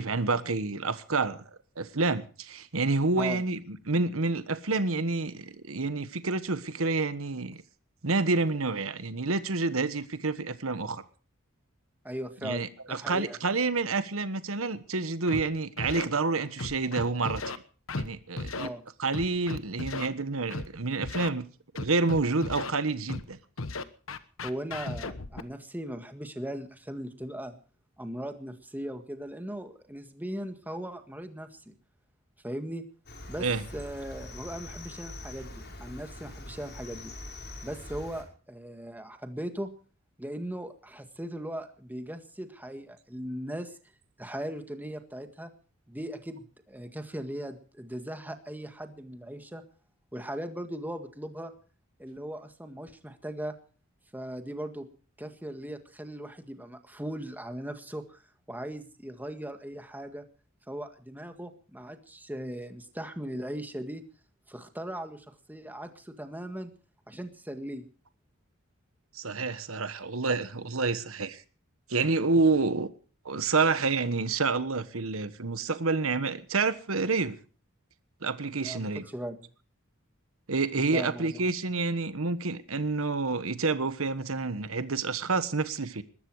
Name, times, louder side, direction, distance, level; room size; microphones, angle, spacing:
voice 1, 0.0-1.4 1.8-7.6 8.0-11.0 12.4-17.6 18.0-18.7 19.0-21.5 21.7-23.4 33.4-33.6 69.1-71.4 71.9-72.9 73.2-77.4 78.2-79.1 80.5-86.0, right 3 dB, 80° right, 1.3 m, -28 dB
voice 2, 12.0-13.4 18.5-18.8 24.4-27.6 28.0-31.7 32.4-32.8 33.3-33.5 33.7-37.1 37.6-39.7 40.2-43.8 44.2-45.5 45.9-49.6 50.1-51.5 52.0-53.5 54.1-54.9 55.2-58.2 58.5-60.2 60.7-64.0 64.5-66.7 67.1-67.9 78.5-79.4 80.9-81.5, right 1 dB, 10° right, 1.8 m, -38 dB
Scratching (performance technique), 15.3-15.4 15.8-16.0 16.6-17.6 17.9-18.1 18.4-18.7 19.1-20.1 20.5-20.7 21.0-21.3 21.8-22.7 23.1-23.2 23.6-25.4, left 3 dB, 70° left, 1.3 m, -35 dB
Cricket, 33.1-38.2, left 1 dB, 55° left, 5.5 m, -43 dB
21.0 x 14.0 x 4.8 m
head